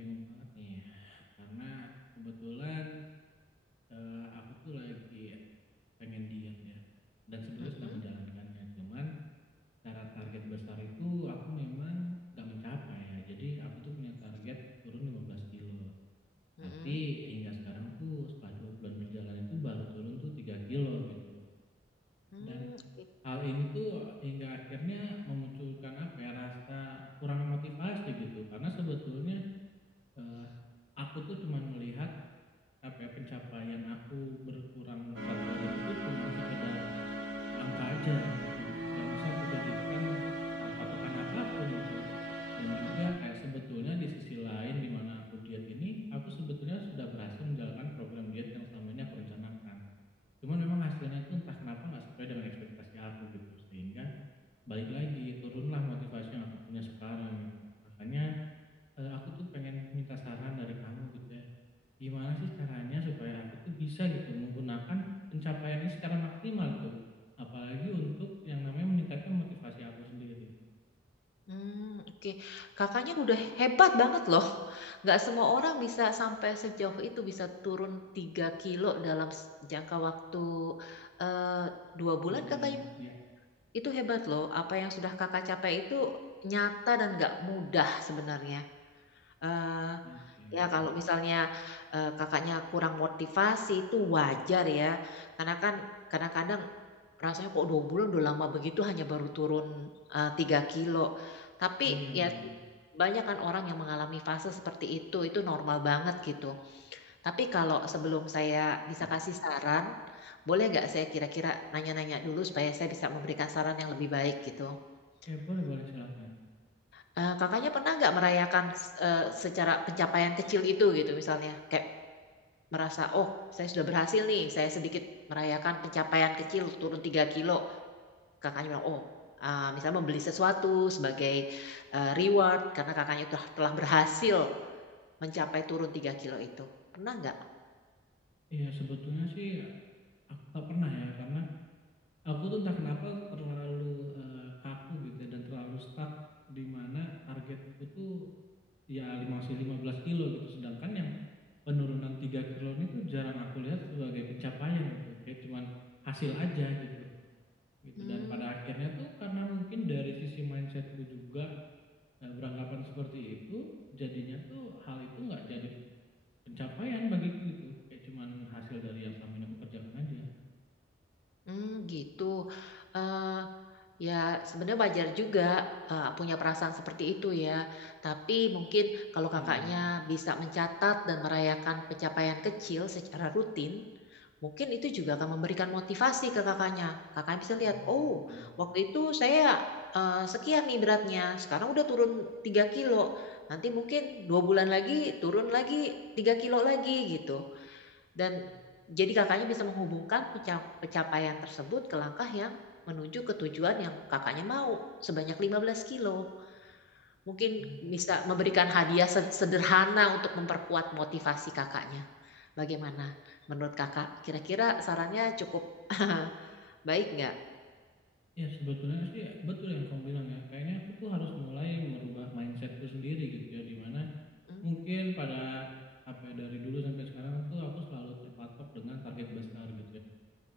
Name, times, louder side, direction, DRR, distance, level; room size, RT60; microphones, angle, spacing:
voice 1, 0.0-3.0 3.9-5.4 6.0-6.8 7.3-9.1 9.8-14.6 14.8-15.9 16.6-21.4 22.4-22.8 23.2-29.5 30.2-30.5 31.0-32.1 32.8-36.9 37.5-40.3 40.6-42.1 42.5-49.8 50.4-54.1 54.7-57.7 58.0-58.3 59.0-61.5 62.0-67.0 67.4-70.5 82.3-83.1 90.0-90.6 101.8-102.5 109.0-109.1 115.3-116.3 138.5-139.7 140.5-141.5 142.2-146.1 146.5-148.3 148.9-151.1 151.7-155.7 156.0-157.1 157.8-161.5 162.2-165.7 166.5-170.3 179.4-179.8 185.0-185.1 187.6-188.5 198.5-198.6 207.6-207.8 208.3-208.4 218.4-224.1 224.6-225.7 226.1-230.0, left 1 dB, 35° left, 1 dB, 0.8 m, -39 dB
voice 2, 7.6-8.0 16.6-17.0 22.3-22.8 71.5-79.4 79.7-82.8 83.8-86.1 86.4-88.6 89.4-90.0 90.5-96.7 97.2-102.3 102.9-106.6 106.9-114.8 116.9-121.8 122.7-125.0 125.3-127.6 128.4-129.0 129.4-134.5 135.2-136.7 136.9-137.3 158.0-158.5 171.5-173.5 174.0-183.8 184.4-187.0 187.3-189.7 189.9-197.9 198.2-198.5 198.9-200.6 200.9-202.6 202.9-206.3 207.3-212.0 212.4-213.1 213.5-215.5 215.9-216.3 216.8-217.3 224.5-224.6, left 5 dB, 60° left, 9 dB, 0.4 m, -31 dB
sound 1, 35.1-43.1, equal, 70° right, 1.0 m, -38 dB
9.9 x 7.1 x 2.4 m, 1.5 s
head